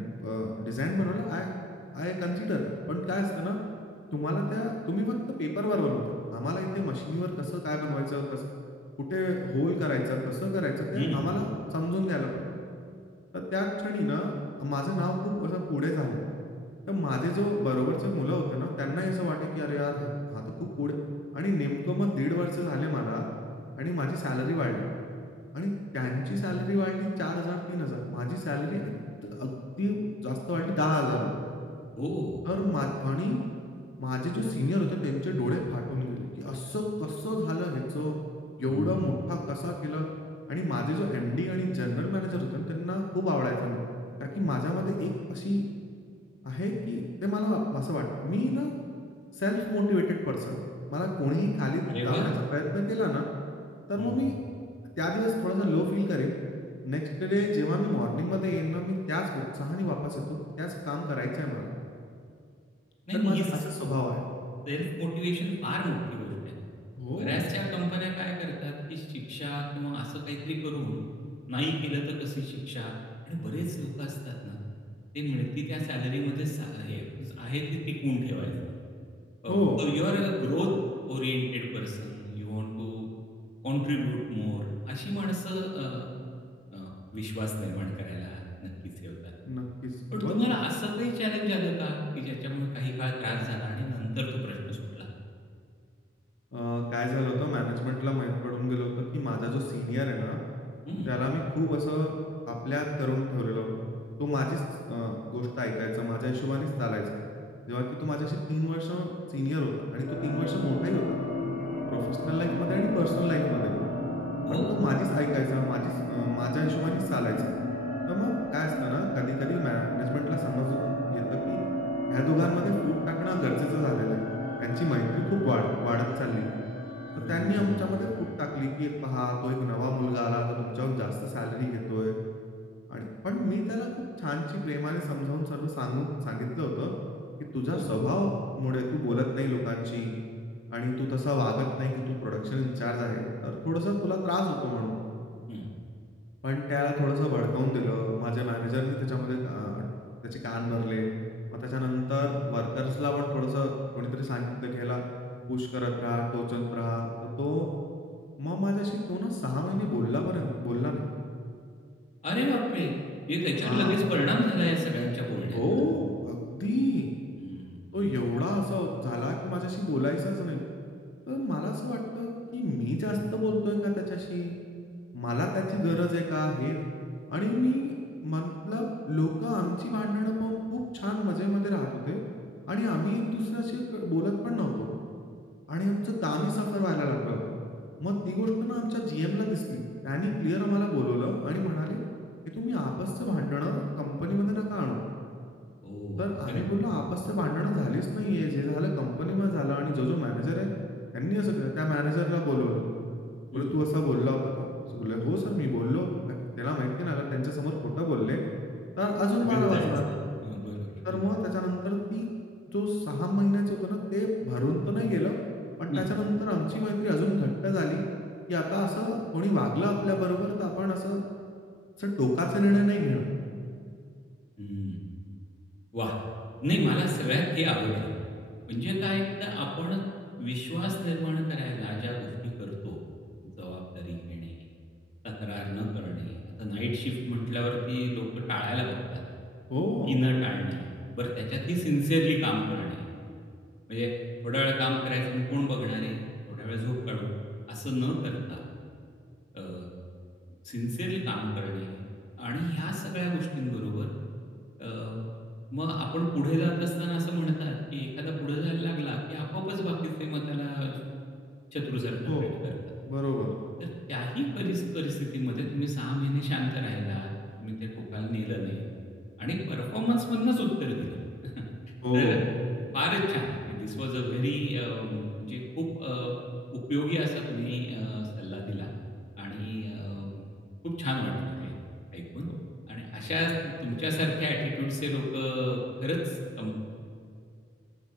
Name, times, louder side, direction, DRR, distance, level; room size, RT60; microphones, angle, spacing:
voice 1, 0.0-1.5 1.9-3.6 4.1-8.4 9.0-12.4 13.3-14.3 14.6-16.2 16.9-20.9 21.3-23.3 23.8-24.8 25.5-31.3 32.5-33.4 34.0-38.2 38.6-40.1 40.5-43.8 44.2-45.6 46.4-48.7 49.3-50.6 50.9-53.2 53.9-54.3 55.0-56.3 56.8-61.7 63.1-64.3 67.0-67.5 79.5-79.8 89.4-90.6 96.5-100.4 101.0-102.1 102.5-103.7 104.2-104.6 104.9-107.1 107.7-111.2 111.9-113.9 114.5-117.5 118.1-121.6 122.1-124.3 124.6-126.5 127.2-132.2 132.9-133.9 134.2-136.9 137.5-140.1 140.7-144.9 146.4-149.9 150.3-151.1 151.5-155.0 155.5-157.7 158.4-161.1 163.6-164.0 165.5-167.1 167.9-170.6 171.3-174.6 175.1-176.8 177.3-177.9 178.2-182.2 182.7-184.9 185.7-187.6 188.0-192.0 192.5-195.0 196.2-200.7 201.1-202.9 203.5-208.4 209.0-210.1 211.0-212.3 212.7-215.4 215.8-218.0 218.5-221.2 222.0-223.3 239.7-240.2 262.3-262.5 263.1-263.5 272.0-272.4 282.5-282.6, left 1 dB, 75° left, 1 dB, 1.0 m, -29 dB
voice 2, 10.9-11.2 32.0-32.4 38.7-39.0 51.9-52.3 54.0-54.2 63.1-63.5 64.7-66.3 67.1-71.0 71.5-72.9 73.3-74.6 75.1-78.5 79.4-80.7 81.0-83.1 83.6-86.1 86.7-88.7 89.0-89.3 90.1-95.1 100.9-101.1 114.5-114.7 127.1-127.8 137.7-137.9 145.5-145.7 162.2-162.9 163.3-165.6 167.4-168.1 195.8-196.6 203.5-203.7 209.4-210.1 210.4-211.2 215.9-216.0 224.6-225.0 225.9-226.1 226.6-228.1 228.7-230.0 230.4-233.0 233.6-234.7 235.2-239.2 240.1-240.9 241.2-243.1 243.9-244.1 244.4-247.3 247.7-248.6 249.5-249.9 250.6-252.0 252.4-254.1 254.8-255.3 255.7-261.0 261.7-262.5 264.1-267.3 267.6-268.8 269.4-271.2 271.4-271.6 272.1-272.4 272.9-276.3 276.7-278.9 279.4-280.5 280.8-281.7 282.1-282.5 282.9-286.7, equal, 40° left, -2 dB, 1.9 m, -31 dB
sound 1, 110.1-129.0, left 1 dB, 55° left, 2.8 m, -33 dB
16.5 x 7.3 x 5.6 m, 2.3 s
head